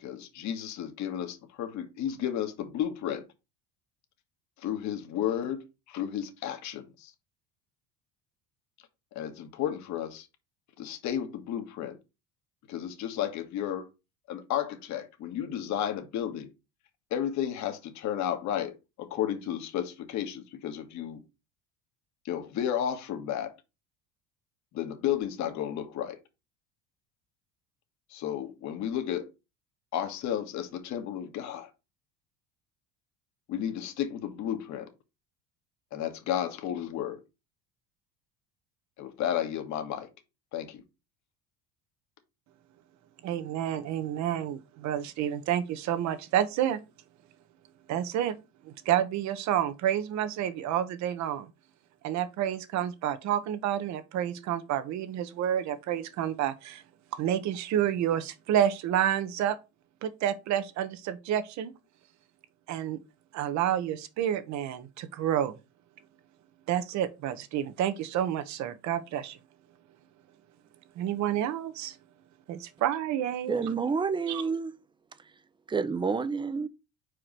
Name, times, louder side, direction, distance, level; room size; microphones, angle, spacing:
voice 1, 0.0-3.2 4.6-5.6 5.9-7.1 9.1-10.3 10.8-12.0 12.7-13.9 14.3-16.5 17.1-21.2 22.2-23.5 24.7-26.2 28.1-29.3 29.9-31.7 33.5-34.9 35.9-37.2 39.0-40.1 40.5-40.8, left 10 dB, 55° left, 1.7 m, -32 dB
voice 2, 43.2-46.8 47.9-48.4 48.6-51.5 52.0-56.8 57.1-59.6 60.0-61.7 62.7-63.0 63.3-65.6 66.7-69.4 71.0-72.0 72.5-73.6 74.3-74.4, right 10 dB, 55° right, 1.1 m, -29 dB
voice 3, 73.5-74.7 75.7-76.7, right 5 dB, 15° right, 0.6 m, -29 dB
4.9 x 4.8 x 6.0 m
supercardioid pair, 115°, 33 cm